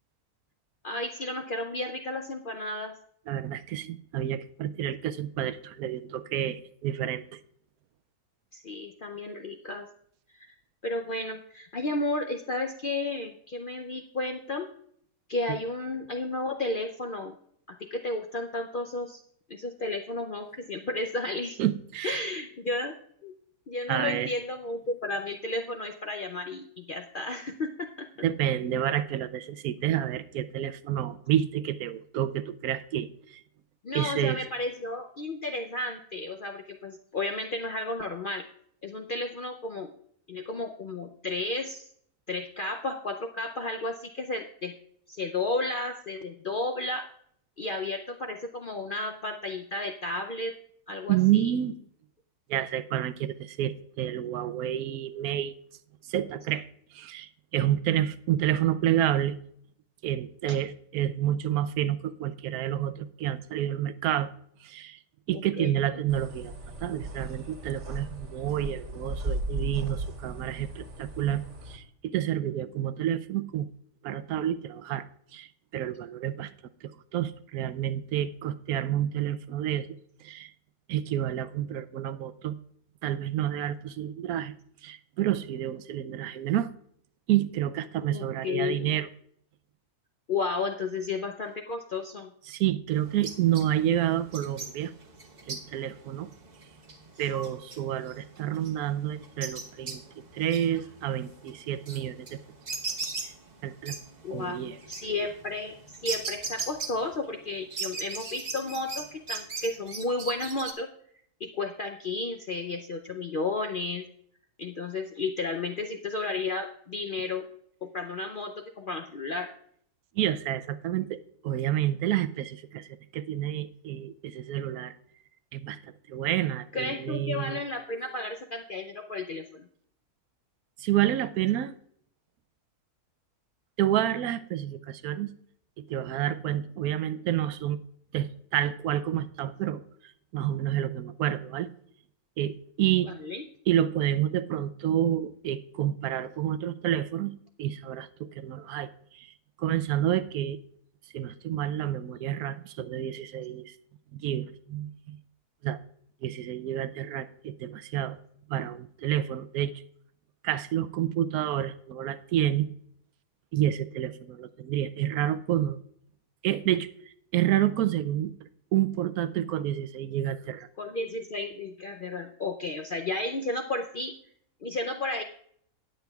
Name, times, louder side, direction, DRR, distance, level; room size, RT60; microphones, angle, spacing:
voice 1, 0.8-2.9 8.5-9.9 10.3-10.5 10.8-14.7 15.3-17.3 17.7-19.2 19.5-21.6 22.0-23.0 23.2-23.3 23.7-28.3 33.8-38.4 38.8-39.9 40.3-41.9 42.3-44.7 45.1-47.1 47.6-50.5 50.9-51.5 65.3-65.7 88.1-88.9 90.3-92.3 104.2-110.9 111.4-114.1 114.6-117.5 117.8-119.5 126.7-129.6 143.2-143.4 170.8-174.1 174.6-175.2, left 2 dB, 60° left, 4 dB, 0.5 m, -33 dB
voice 2, 3.3-7.4 21.6-22.3 23.9-24.3 28.2-33.4 33.9-34.5 51.1-51.8 52.5-55.5 56.1-56.7 56.9-59.4 60.0-64.3 64.6-65.0 65.3-66.5 66.8-73.7 74.0-75.0 75.3-76.5 76.8-79.9 80.2-80.5 80.9-82.6 83.0-84.5 84.8-86.7 87.3-89.1 92.5-94.9 95.5-96.3 97.2-100.0 100.3-102.4 103.2-103.3 103.6-104.0 104.3-104.8 120.2-124.9 125.5-127.6 130.8-131.7 133.8-135.3 135.8-137.8 138.1-141.7 142.4-143.1 143.7-147.3 147.6-149.3 149.6-150.6 151.1-153.7 154.1-155.2 155.6-155.8 156.2-158.2 158.5-159.7 160.4-162.7 163.5-165.8 166.4-166.9 167.3-168.3 168.7-170.7, right 11 dB, 75° right, 14 dB, 1.0 m, -29 dB
sound 1, 66.1-71.8, right 1 dB, 50° right, 1.6 m, -36 dB
sound 2, 92.9-107.4 107.7-110.7, right 4 dB, 35° right, 0.9 m, -39 dB
18.5 x 7.8 x 2.3 m, 0.66 s
omnidirectional pair, 1.6 m